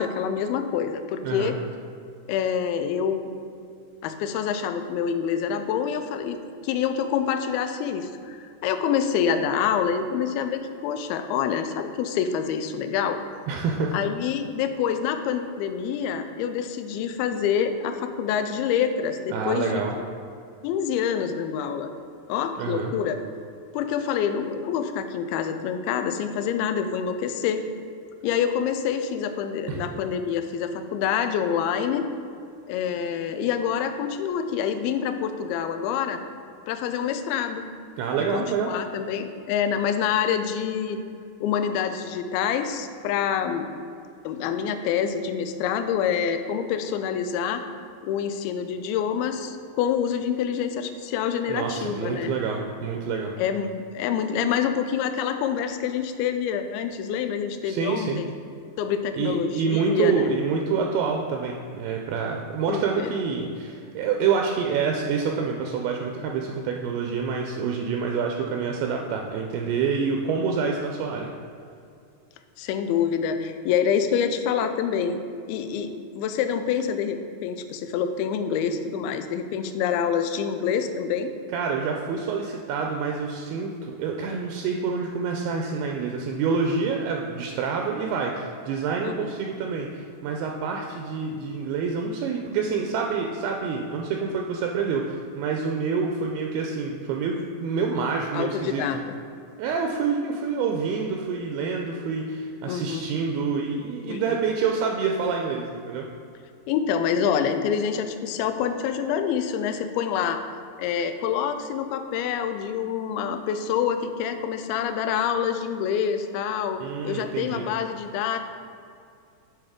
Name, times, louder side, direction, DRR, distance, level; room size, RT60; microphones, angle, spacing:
voice 1, 0.0-1.6 2.3-3.3 4.0-13.2 13.9-19.8 20.6-21.9 22.3-23.2 23.7-27.6 28.2-32.1 32.7-36.2 36.7-37.6 38.3-41.0 41.4-43.7 44.2-47.6 48.0-52.3 53.4-58.3 58.8-60.3 62.7-63.1 72.6-75.2 75.5-81.3 89.0-89.3 98.3-99.0 102.7-103.1 104.1-104.2 106.7-110.4 110.8-118.4, left 8 dB, 85° left, 8 dB, 2.3 m, -26 dB
voice 2, 1.2-1.6 13.5-14.0 19.3-20.0 22.6-22.9 29.7-29.8 38.0-38.7 51.5-53.3 57.6-58.2 59.1-71.3 81.5-98.8 99.6-106.1 116.8-117.7, right 5 dB, 80° right, 1 dB, 2.4 m, -27 dB
8.6 x 5.7 x 3.6 m, 2.4 s
omnidirectional pair, 4.7 m